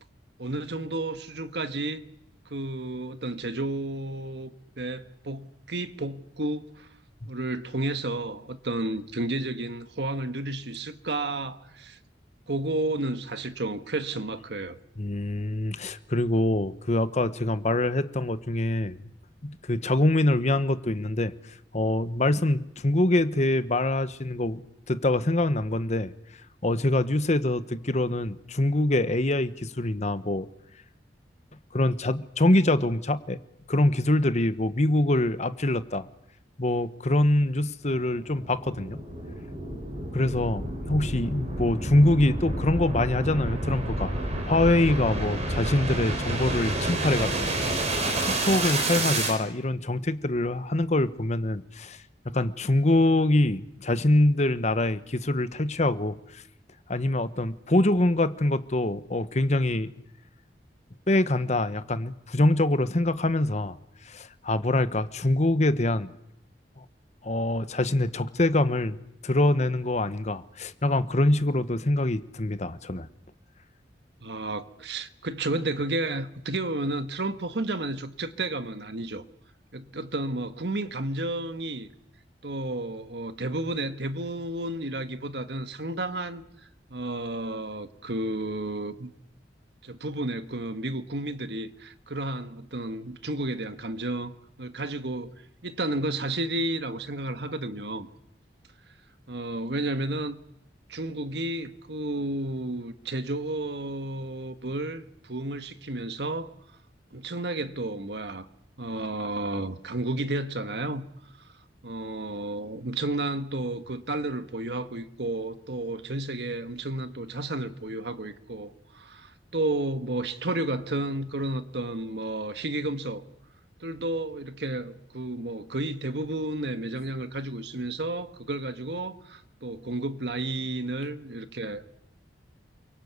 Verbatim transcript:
어느 정도 수준까지 그 어떤 제조업의 복귀 복구를 통해서 어떤 경제적인 호황을 누릴 수 있을까? 그거는 사실 좀 퀘스천 마크예요. 음, 그리고 그 아까 제가 말을 했던 것 중에 그 자국민을 위한 것도 있는데, 어, 말씀 중국에 대해 말하시는 거 듣다가 생각난 건데, 어, 제가 뉴스에서 듣기로는 중국의 에이아이 기술이나 뭐 그런 자, 전기 자동차 에, 그런 기술들이 뭐 미국을 앞질렀다. 뭐 그런 뉴스를 좀 봤거든요. 그래서 혹시 뭐 중국이 또 그런 거 많이 하잖아요, 트럼프가. 화웨이가 뭐 자신들의 정보를 침탈해가지고 틱톡을 사용하지 마라 이런 정책들을 하는 걸 보면은 약간 중국이 자신들 나라의 기술을 탈취하고 아니면 어떤 보조금 같은 것도 어, 굉장히 빼간다 약간 부정적으로 생각하면서 아 뭐랄까 중국에 대한 어, 자신의 적대감을 드러내는 거 아닌가 약간 그런 식으로도 생각이 듭니다 저는. 아, 그쵸. 근데 그게 어떻게 보면은 트럼프 혼자만의 적- 적대감은 아니죠. 어떤 뭐 국민 감정이 또 어, 대부분의 대부분이라기보다는 상당한 어, 그 저 부분의 그 미국 국민들이 그러한 어떤 중국에 대한 감정을 가지고 있다는 건 사실이라고 생각을 하거든요. 어, 왜냐면은 중국이 그 제조업을 부흥을 시키면서 엄청나게 또 뭐야, 어, 강국이 되었잖아요. 어, 엄청난 또 그 달러를 보유하고 있고 또 전 세계에 엄청난 또 자산을 보유하고 있고 또 뭐 희토류 같은 그런 어떤 뭐 희귀금속들도 이렇게 그 뭐 거의 대부분의 매장량을 가지고 있으면서 그걸 가지고 또 공급 라인을 이렇게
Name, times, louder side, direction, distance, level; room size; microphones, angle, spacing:
voice 1, 0.4-2.0 2.5-4.5 4.8-6.9 7.3-12.0 12.5-14.8 74.2-79.2 79.7-81.9 82.4-89.1 89.8-94.3 94.6-95.3 95.6-98.1 99.3-100.4 100.9-106.5 107.1-108.5 108.8-111.1 111.8-123.2 123.8-132.0, right 2 dB, 70° right, 1.5 m, -32 dB
voice 2, 15.0-19.0 19.4-21.3 21.7-24.6 24.9-26.1 26.6-30.5 31.7-33.4 33.7-36.1 36.6-39.0 40.1-44.1 44.5-47.5 48.2-52.0 52.2-56.4 56.9-59.9 61.1-63.8 64.0-66.1 66.8-66.9 67.2-69.0 69.2-73.1, left 1 dB, 40° left, 1.2 m, -24 dB
sound 1, 37.8-49.4, right 2 dB, 40° right, 5.9 m, -30 dB
29.0 x 23.5 x 8.2 m
head